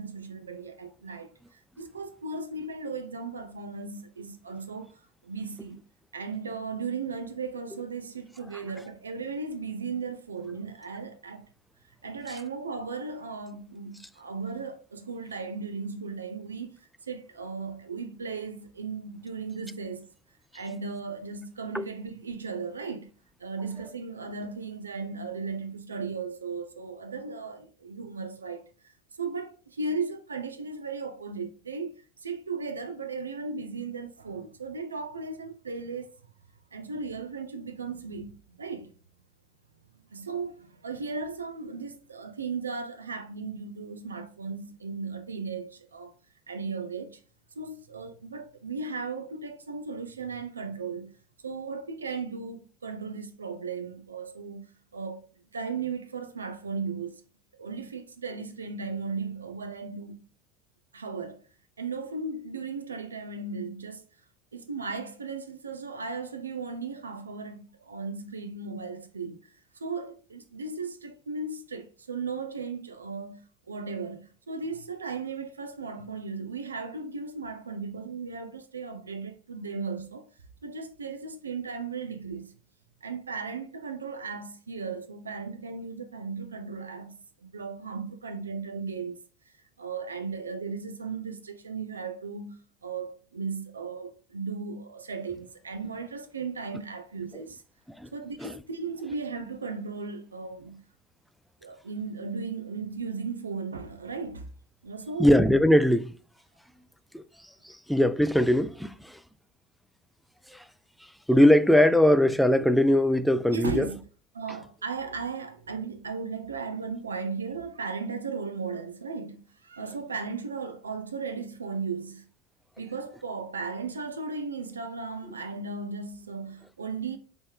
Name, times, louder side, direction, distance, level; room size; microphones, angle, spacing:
voice 1, 0.0-5.8 6.1-11.4 12.0-20.1 20.5-23.1 23.4-28.7 29.2-36.1 36.7-38.9 40.1-46.1 46.5-47.2 47.6-51.1 51.4-55.2 55.5-57.2 57.6-60.2 60.9-61.4 61.8-64.0 64.5-69.5 69.8-80.3 80.6-82.6 83.0-89.2 89.5-97.6 98.1-100.8 101.6-104.5 104.8-105.3 113.5-114.0 114.3-122.3 122.8-127.2, right 4 dB, 85° right, 0.5 m, -36 dB
voice 2, 105.2-106.1 107.1-107.2 107.6-109.2 110.5-110.6 111.3-113.9, left 1 dB, ahead, 0.4 m, -21 dB
5.3 x 3.0 x 3.3 m
hypercardioid pair, 75°, 0 cm